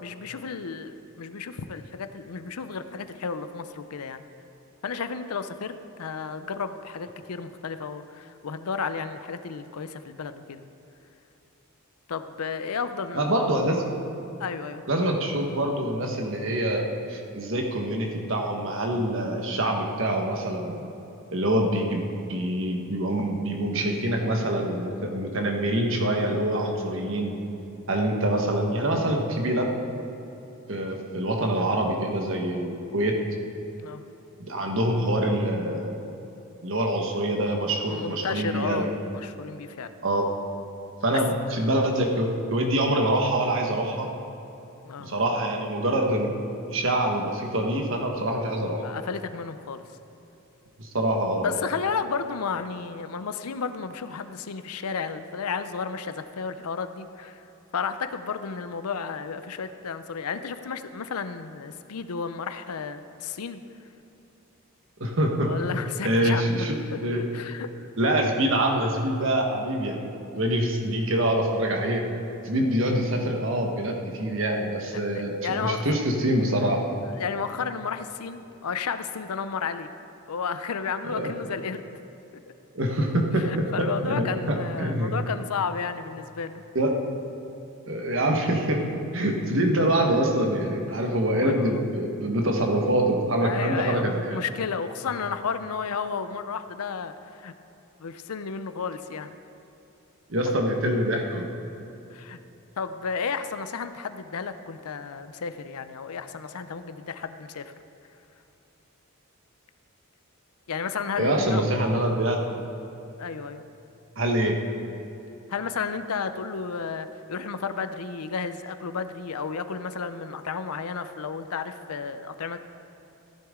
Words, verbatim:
مش بيشوف ال... مش بيشوف الحاجات ال- مش بيشوف غير الحاجات الحلوه اللي في مصر وكده يعني. فانا شايف ان انت لو سافرت هتجرب حاجات كتير مختلفه و... وهتدور على يعني الحاجات الكويسه في البلد وكده. طب آه، ايه افضل؟ ما برضه لازم ايوه ايوه. لازم تشوف برضه الناس اللي هي ازاي الكوميونتي بتاعهم، هل الشعب بتاعه مثلا اللي هو بيجي بي- بيبقوا بيبقوا شايفينك مثلا مت- متنمرين شويه، اللي هو عنصريين. هل انت مثلا، يعني مثلا في بلاد في في الوطن العربي كده زي الكويت، اه. عندهم حوار ال- اللي هو العنصريه ده مشهور مشهورين منتشر، بيه قوي. اه مشهورين بيه فعلا. اه. فانا بس في بلد زي الكو- الكويت دي عمري ما اروحها ولا عايز اروحها اه بصراحه، يعني مجرد الاشاعه البسيطه دي، فانا بصراحه مش عايز اروحها قفلتك منهم خالص. بصراحه. بس اه. خلي بالك برضه، ما يعني ما المصريين برضه ما بيشوفوا حد صيني في الشارع تلاقي عيال صغيره ماشيه زفاه والحوارات دي. فانا اعتقد برضه ان الموضوع بيبقى فيه شويه عنصريه. يعني انت شفت مش... مثلا سبيدو لما راح آه، الصين، ولا ما سمعتش إيش- عنه؟ إيش- إيه. لا، سبيد عامله سبيد ده يا حبيبي، يعني كنت باجي في السنين كده اقعد اتفرج عليه. سبيد بيقعد يسافر اه بلاد كتير يعني، بس آه، يعني ما مؤخ... شفتوش في الصين بصراحه. يعني مؤخرا لما راح الصين، هو الشعب الصيني تنمر عليه، هو كانوا بيعاملوه كأنه زي القرد. فالموضوع كان الموضوع كان صعب يعني بالنسبه له. يا يا عم سبيد ده معنى اصلا، يعني انت عارف هو قرد ب- ب- بتصرفاته، بيتحرك ايوه عنده حركه ايوه، زي مشكله. وخصوصا ان حوار ان هو يهوى مره واحده ده بيفصلني منه خالص يعني. يا اسطى بيقتلني ضحك والله. طب ايه احسن نصيحه انت حد اداها لك وانت مسافر يعني؟ او ايه احسن نصيحه انت ممكن تديها لحد مسافر؟ يعني مثلا هل ايه احسن انت نصيحه ان انا اديها؟ ايوه ايوه. هل ايه؟ هل مثلا انت تقول له آه، يروح المطار بدري، يجهز اكله بدري، او ياكل مثلا من اطعمه معينه في- لو انت عارف آه، اطعمه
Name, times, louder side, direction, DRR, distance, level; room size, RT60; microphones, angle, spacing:
voice 1, 0.0-4.2 4.8-10.6 12.1-13.3 14.4-14.8 33.8-34.1 37.9-38.9 39.1-39.9 41.4-41.5 44.8-45.2 48.8-49.8 51.4-57.4 57.7-63.6 65.4-66.7 66.9-67.0 67.3-67.7 74.9-75.0 75.4-75.8 77.0-79.9 80.3-81.8 83.4-86.6 91.1-91.8 93.4-97.5 98.0-99.4 102.1-102.4 102.8-107.7 110.7-111.6 113.2-113.6 115.5-122.6, left 5 dB, 85° left, 10 dB, 0.6 m, -32 dB
voice 2, 13.1-13.8 14.9-16.8 17.1-20.9 21.3-27.3 27.9-29.7 30.7-33.2 34.4-35.9 36.6-38.9 40.0-40.2 41.0-44.1 45.0-48.8 50.8-51.6 65.0-65.5 66.0-67.2 68.0-72.0 72.4-75.3 75.6-76.8 81.0-81.3 82.7-83.5 83.8-85.1 86.7-86.9 87.9-88.8 89.1-94.4 100.3-101.6 111.2-112.4 114.2-114.6, right 1 dB, 60° right, 2 dB, 1.3 m, -25 dB
15.0 x 10.0 x 3.7 m, 3.0 s
head